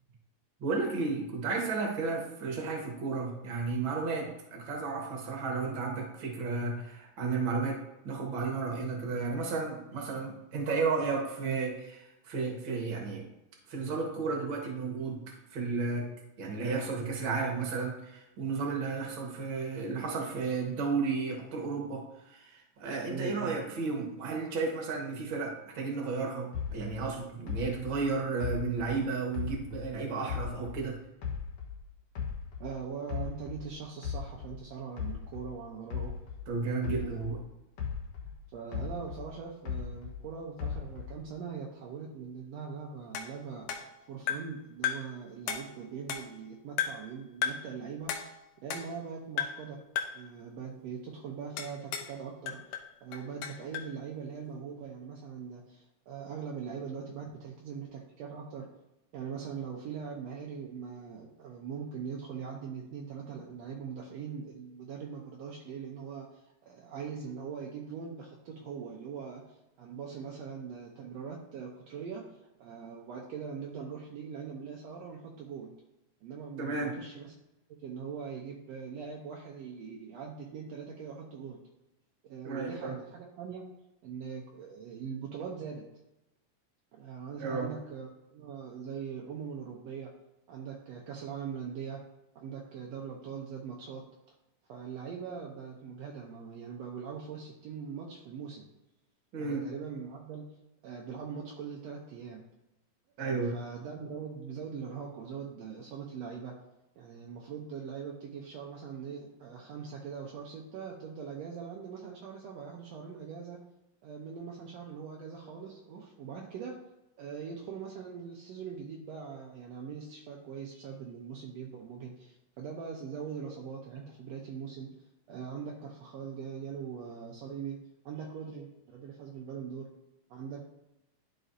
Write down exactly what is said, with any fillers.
بقول لك ايه، كنت عايز اسالك كده في شويه حاجه في الكوره، يعني معلومات كنت عايز اعرفها الصراحه. لو انت عندك فكره عن المعلومات ناخد بعضنا راينا كده. يعني مثلا مثلا انت ايه رايك في في في يعني في نظام الكوره دلوقتي الموجود في ال يعني اللي هيحصل في كاس العالم مثلا، والنظام اللي هيحصل في اللي حصل في دوري ابطال اوروبا. آه، انت ايه رأيك فيهم؟ وهل شايف مثلا ان في فرق محتاجين نغيرها؟ يعني اقصد ان هي تتغير آه، من لعيبة ونجيب لعيبة احرف او كده. آه وأنت جيت للشخص الصح عشان تسأله عن الكورة وعن آرائه. طب جامد جدا والله. آه فأنا بصراحة شايف آه، الكورة في آخر كام سنة هي اتحولت من إنها لعبة لعبة فور فن، اللي هو اللعيب بينزل يتمتع ويمتع اللعيبة، لأنها بقت معقدة. آه بقت بتدخل بقى فيها تكتيكات أكتر. آه وبقت بتقيد اللعيبة اللي هي الموهوبة، يعني مثلا آه أغلب اللعيبة دلوقتي بقت بتلتزم بتكتيكات أكتر. يعني مثلا لو في لاعب مهاري ما ممكن يدخل يعدي من اتنين تلاتة لعيبة مدافعين، المدرب ما بيرضاش ليه؟ لأن هو عايز ان هو يجيب جون بخطته هو، اللي هو هنباصي مثلا تمريرات قطريه، آه، وبعد كده نبدا نروح ليج لان بنلاقي ثغره ونحط جون. انما ما تمام. بيعملش مثلا ان هو يجيب لاعب واحد يعدي اتنين تلاته كده ويحط جون. آه، ودي ايوه حاجه. فاهم. الحاجه الثانيه ان البطولات زادت. يعني مثلا اه. عندك بطولة زي الأمم الأوروبية، عندك كأس العالم للأندية، عندك دوري الأبطال زاد ماتشات. فاللعيبة بقت مجهدة، ما- يعني بقوا بيلعبوا فوق الستين ماتش في الموسم. يعني امم. تقريبا معدل آه، بيلعبوا ماتش كل تلات أيام. آه، ايوه. فده بيزود بيزود الإرهاق وبيزود إصابة اللعيبة. يعني المفروض اللعيبة بتيجي في شهر مثلا إيه آه، خمسة كده وشهر ستة تفضل أجازة لعند مثلا شهر سبعة، ياخدوا شهرين أجازة. آه، منه مثلا شهر اللي هو أجازة خالص أوف، وبعد كده آه، يدخلوا مثلا السيزون الجديد بقى، يعني عاملين استشفاء كويس بسبب إن الموسم بيبقى مجهد. فده بقى زود الإصابات. يعني أنت في بداية الموسم آه، عندك كارفاخال جا- جاله آه، صليبي، عندك رودري رودري فاز بالبالون دور، عندك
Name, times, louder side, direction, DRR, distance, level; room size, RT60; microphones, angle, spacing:
voice 1, 0.6-7.8 8.0-13.2 13.7-15.2 15.5-16.1 16.4-31.0 36.5-37.4 76.6-77.0 82.4-82.9 87.4-87.7 99.3-99.7 103.2-103.6, right 4 dB, 50° right, 0 dB, 1.7 m, -33 dB
voice 2, 23.1-23.6 32.6-36.1 36.7-37.2 38.5-48.4 48.6-49.8 50.1-58.7 59.1-72.2 72.6-75.7 76.2-77.3 77.7-81.6 82.2-83.7 84.0-85.8 86.9-90.1 90.5-92.0 92.3-94.0 94.7-98.7 99.4-100.5 100.8-102.4 103.2-106.5 107.0-113.6 114.0-116.8 117.2-124.9 125.3-129.9 130.3-130.6, right 6 dB, 75° right, -1 dB, 1.5 m, -41 dB
sound 1, 26.5-29.9 30.3-32.7 33.1-37.4 37.8-40.2 40.6-41.3, left 6 dB, 55° left, 1.8 m, -37 dB
sound 2, 43.2-44.6 44.8-45.2 45.5-46.5 46.8-47.1 47.4-47.7 48.1-49.1 49.4-49.7 50.0-50.3 51.6-52.2 52.5-53.9, left 9 dB, 85° left, 2.4 m, -36 dB
12.5 x 5.1 x 2.7 m, 0.92 s
omnidirectional pair, 3.9 m